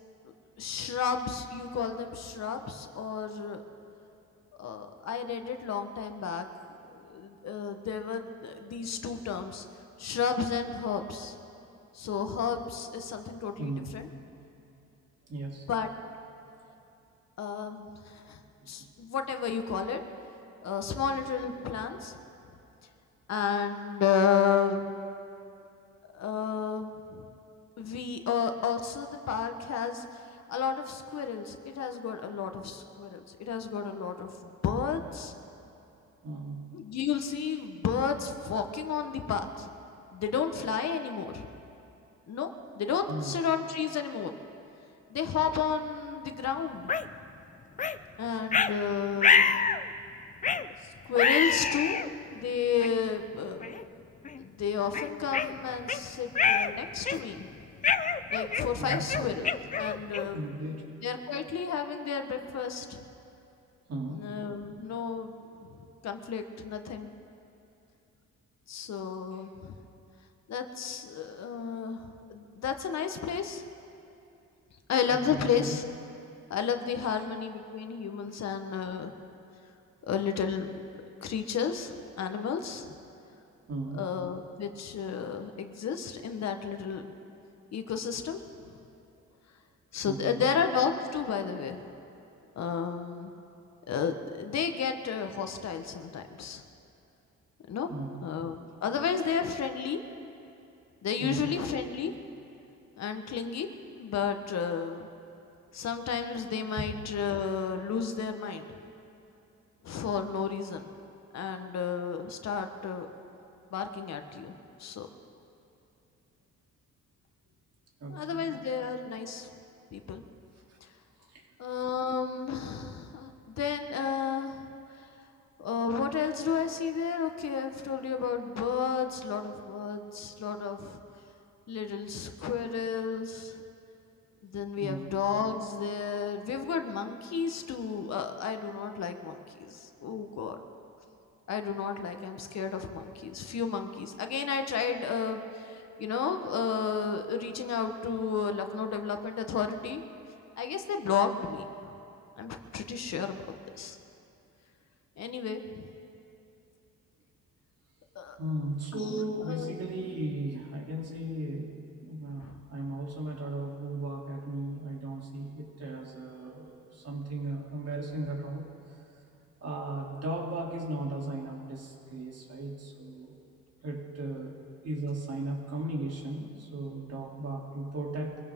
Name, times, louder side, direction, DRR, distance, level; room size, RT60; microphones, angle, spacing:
voice 1, 0.6-3.6 4.6-6.5 7.1-9.6 10.0-11.4 11.9-14.1 15.7-15.9 17.4-18.4 18.7-20.0 20.6-22.2 23.3-24.9 26.1-27.3 27.8-30.2 30.5-35.3 36.7-39.7 40.1-41.5 42.3-44.3 45.1-47.2 48.2-49.6 50.5-53.7 54.4-57.5 58.3-59.5 59.8-60.4 61.0-63.0 64.1-65.3 65.7-65.8 66.0-67.1 68.7-69.7 70.5-73.6 74.9-75.8 76.5-79.1 80.0-80.8 81.2-82.9 83.9-87.0 87.7-88.4 89.9-91.8 92.6-93.3 93.9-96.6 97.7-97.9 98.2-100.0 101.0-102.1 103.0-103.7 104.0-105.1 105.7-108.6 109.8-110.9 111.3-113.1 113.7-115.1 118.1-119.5 119.9-120.2 121.6-124.6 125.6-131.0 131.7-133.6 134.4-140.6 141.5-150.0 150.6-151.6 152.4-153.4 153.8-154.0 155.2-155.9 158.1-158.4 158.9-160.1 162.4-162.5, left 7 dB, 60° left, 7 dB, 1.2 m, -32 dB
voice 2, 13.6-13.9 15.3-15.7 18.6-18.9 36.2-36.6 43.1-43.4 58.8-59.3 60.3-60.8 63.9-64.2 75.1-75.8 83.7-84.0 90.0-90.5 97.9-98.2 101.2-101.5 106.8-106.9 118.0-118.6 121.3-121.4 134.8-135.2 158.4-161.7 162.0-168.7 169.6-173.3 173.8-174.5 174.8-178.4, right 1 dB, 55° right, -2 dB, 3.2 m, -36 dB
sound 1, 46.9-47.0 47.8-48.0 48.5-48.7 49.2-49.8 50.4-50.7 51.1-52.1 52.8-52.9 53.6-53.8 54.2-54.4 54.9-56.0 56.3-56.7 57.0-57.4 57.8-60.4, left 6 dB, 25° left, 0.5 m, -26 dB
24.5 x 16.0 x 3.7 m, 2.7 s
cardioid pair, 90°, 30 cm